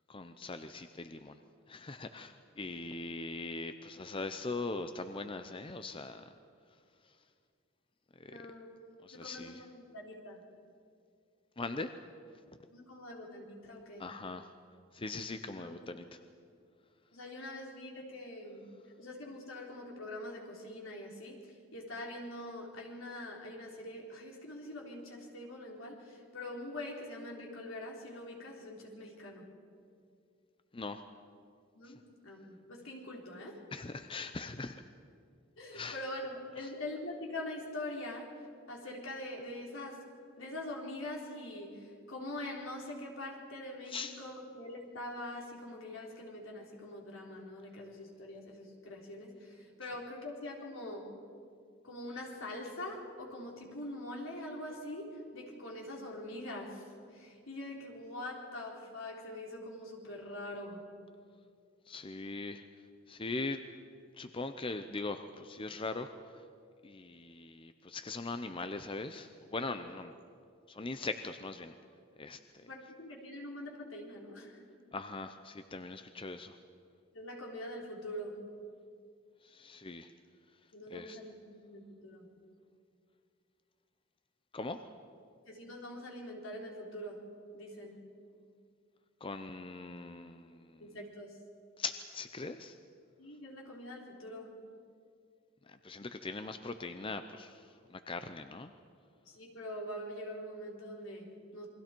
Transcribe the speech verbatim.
con salecita y limón. Y pues hasta esto están buenas, ¿eh? O sea, eh, No, o sea, sí. recomiendas la dieta. ¿Mande? No como de botanita o qué. Ajá. Sí, sí, sí, como de botanita. O sea, yo una vez vi de que, o sea, es que me gusta ver como que programas de cocina y así, y estaba viendo, hay una, hay una serie, ay, es que no sé si lo vi en Chef's Table o en cuál, pero un güey que se llama Enrique Olvera, si lo ubicas, es un chef mexicano, No. ¿no? Ah, pues qué inculto, ¿eh? Pero bueno, él, él platica una historia acerca de, de esas, de esas hormigas y cómo en no sé qué parte de México que él estaba así como que ya ves que le meten así como drama, ¿no? De que hace sus historias, hace sus creaciones. Pero creo que hacía como, como una salsa o como tipo un mole, algo así, de que con esas hormigas. Y yo de que, what the fuck, se me hizo como súper raro. Sí, sí, supongo que, digo, pues sí es raro y pues es que son animales, ¿sabes? Bueno, no, son insectos más bien. Este, Aparte que tienen un montón de proteína, ¿no? ajá, sí, también escucho eso. Es la comida del futuro. Sí, Si nos vamos a es, alimentar en el futuro. ¿cómo? Que si nos vamos a alimentar en el futuro, dicen. Con... Insectos. ¿Sí crees? Sí, es la comida del futuro. Ah, pues siento que tiene más proteína, pues una carne, ¿no? Sí, pero va a llegar un momento donde nos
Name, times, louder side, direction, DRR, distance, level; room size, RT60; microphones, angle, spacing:
voice 1, 0.1-1.4 1.7-6.2 8.2-8.3 9.0-9.6 11.6-11.9 14.0-14.5 14.9-16.2 30.7-31.0 31.8-31.9 33.7-34.8 35.7-36.0 43.9-44.1 49.8-49.9 61.9-62.7 63.1-63.6 64.2-66.4 66.8-70.1 70.7-71.7 72.2-72.7 74.9-76.6 79.4-80.1 80.9-81.2 84.5-84.9 89.2-90.8 91.8-92.8 95.7-98.7, left 3 dB, 25° left, 9 dB, 0.6 m, -41 dB
voice 2, 8.3-8.7 9.1-10.4 12.7-14.0 15.5-15.9 17.1-18.7 19.0-29.5 31.7-33.6 35.6-38.3 38.7-40.0 40.4-51.1 51.8-56.8 57.1-60.8 72.6-74.7 77.1-78.4 80.7-82.3 85.5-87.2 87.5-88.0 90.8-91.4 93.2-94.5 99.2-101.7, left 1 dB, 75° left, -1 dB, 4.0 m, -44 dB
28.5 x 22.0 x 4.5 m, 2.3 s
head